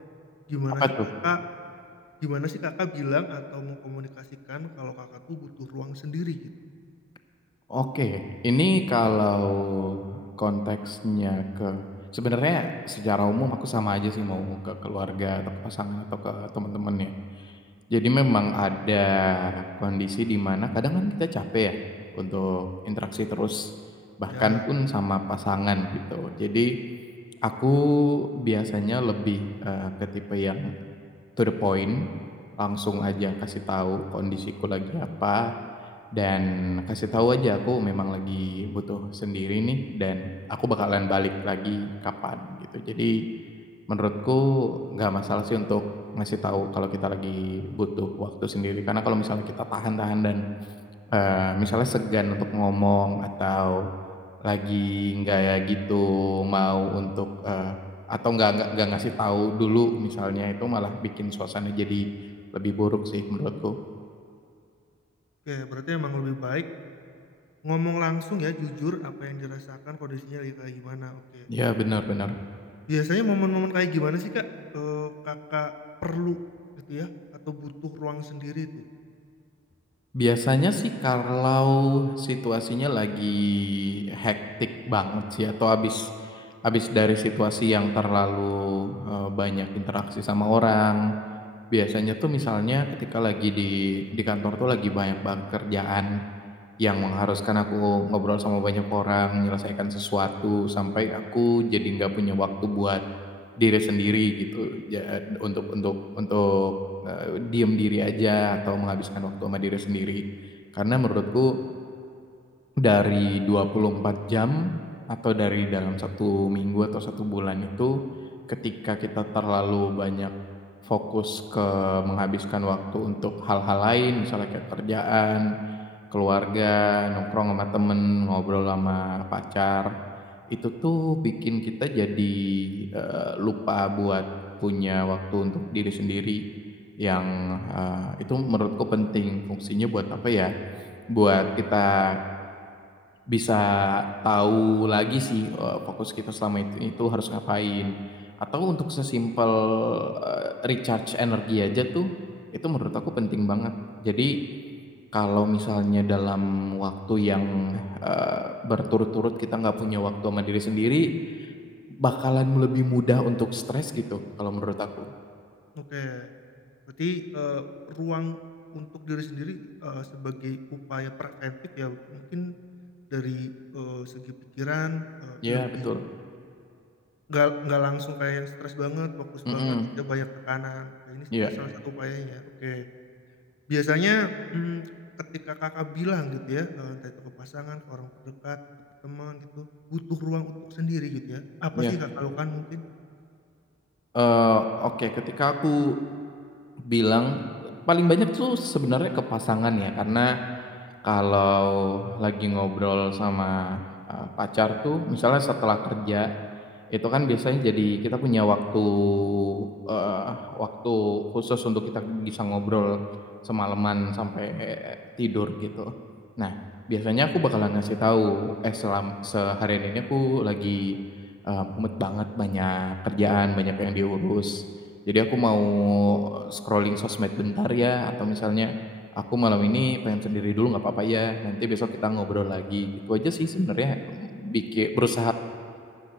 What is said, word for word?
Gimana Apa sih tuh? Kakak gimana sih Kakak bilang atau mengkomunikasikan kalau Kakak tuh butuh ruang sendiri gitu? Oke, ini kalau konteksnya ke sebenarnya secara umum aku sama aja sih mau ke keluarga atau ke pasangan atau ke temen-temen ya. Jadi memang ada kondisi di mana kadang kan kita capek ya untuk interaksi terus, bahkan Ya, pun sama pasangan gitu. Jadi aku biasanya lebih, eee, ke tipe yang to the point, langsung aja kasih tahu kondisiku lagi apa, dan kasih tahu aja aku memang lagi butuh sendiri nih dan aku bakalan balik lagi kapan gitu. Jadi menurutku nggak masalah sih untuk ngasih tahu kalau kita lagi butuh waktu sendiri, karena kalau misalnya kita tahan-tahan dan, eee, misalnya segan untuk ngomong atau lagi nggak gitu mau untuk, eee, atau nggak nggak nggak ngasih tahu dulu misalnya, itu malah bikin suasana jadi lebih buruk sih menurutku. oke berarti emang lebih baik ngomong langsung ya, jujur apa yang dirasakan, kondisinya lagi kayak gimana, oke. Iya, benar benar. Biasanya momen-momen kayak gimana sih Kak, eee, Kakak perlu gitu ya, atau butuh ruang sendiri tuh? Biasanya sih kalau situasinya lagi hektik banget sih atau habis habis dari situasi yang terlalu, eee, banyak interaksi sama orang, biasanya tuh misalnya ketika lagi di di kantor tuh lagi banyak banget kerjaan yang mengharuskan aku ngobrol sama banyak orang, menyelesaikan sesuatu, sampai aku jadi nggak punya waktu buat diri sendiri gitu. Ja untuk untuk untuk, eee, diem diri aja atau menghabiskan waktu sama diri sendiri. Karena menurutku dari dua puluh empat jam atau dari dalam satu minggu atau satu bulan itu, ketika kita terlalu banyak fokus ke menghabiskan waktu untuk hal-hal lain, misalnya kayak kerjaan, keluarga, nongkrong sama temen, ngobrol sama pacar, itu tuh bikin kita jadi, eee, lupa buat punya waktu untuk diri sendiri yang, eee, itu menurutku penting. Fungsinya buat apa ya, buat kita bisa tahu lagi sih, eee, fokus kita selama itu itu harus ngapain, atau untuk sesimpel, eee, recharge energi aja tuh, itu menurut aku penting banget. Jadi, kalau misalnya dalam waktu yang, eee, berturut-turut kita nggak punya waktu sama diri sendiri, bakalan lebih mudah untuk stres gitu kalau menurut aku. Oke, berarti, eee, ruang untuk diri sendiri, eee, sebagai upaya preventif ya mungkin dari, eee, segi pikiran, eee, Iya, lebih betul. nggak nggak langsung kayak yang stres banget, fokus banget, tidak Mhm. banyak tekanan. Nah, ini ini Iya. salah satu upayanya, oke. Biasanya, mmm, ketika Kakak bilang gitu ya, eee, entah itu ke pasangan, ke orang terdekat, ke teman gitu, butuh ruang untuk sendiri gitu ya, apa sih Iya. Kakak lakukan mungkin? Eee, oke, ketika aku bilang paling banyak tuh sebenarnya ke pasangan ya, karena kalau lagi ngobrol sama, eee, pacar tuh misalnya setelah kerja, itu kan biasanya jadi kita punya waktu, eee, waktu khusus untuk kita bisa ngobrol semalaman sampai tidur gitu. Nah, biasanya aku bakalan ngasih tahu, "Eh, selam seharian ini aku lagi, eee, mumet banget, banyak kerjaan, banyak yang diurus. Jadi aku mau scrolling sosmed bentar ya, atau misalnya aku malam ini pengen sendiri dulu nggak apa-apa ya, nanti besok kita ngobrol lagi." Itu aja sih sebenarnya, bikin berusaha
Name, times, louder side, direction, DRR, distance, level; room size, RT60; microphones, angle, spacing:
voice 1, 0.5-0.8 1.2-1.4 2.2-6.4 24.3-24.6 65.5-66.6 67.6-71.5 72.9-74.4 74.7-75.7 76.0-76.4 76.9-77.1 77.5-78.7 165.8-166.3 167.0-168.4 168.7-172.5 173.1-175.8 177.3-182.9 183.7-184.9 185.5-187.1 187.4-188.1 188.4-188.6 189.0-192.8, left 4 dB, 80° left, 12 dB, 0.5 m, -30 dB
voice 2, 7.7-11.8 12.1-17.1 17.9-21.8 22.1-23.7 24.2-26.8 27.4-29.9 30.3-30.7 31.4-32.1 32.6-35.5 36.1-43.2 43.9-45.8 46.1-50.5 51.1-53.9 54.4-57.8 58.1-62.1 62.5-63.8 71.5-72.4 80.1-86.1 86.6-91.1 91.7-96.2 96.8-103.0 103.6-106.7 107.0-110.2 110.7-111.6 112.8-114.7 115.1-118.0 118.6-120.3 120.9-125.6 126.1-130.0 130.5-134.2 134.6-136.4 137.0-140.5 141.1-142.2 143.3-147.9 148.5-152.1 152.6-153.7 154.0-154.4 155.1-161.1 162.0-165.1 175.4-176.0 179.5-179.9 181.3-181.5 191.7-191.9 194.1-196.0 196.8-200.4 201.0-206.3 206.9-213.0 213.5-215.9 216.4-216.6 216.9-221.0 221.4-224.6 225.1-228.7 229.3-235.3, left 2 dB, 20° left, 9 dB, 0.5 m, -25 dB
14.0 x 6.4 x 8.0 m, 2.4 s
head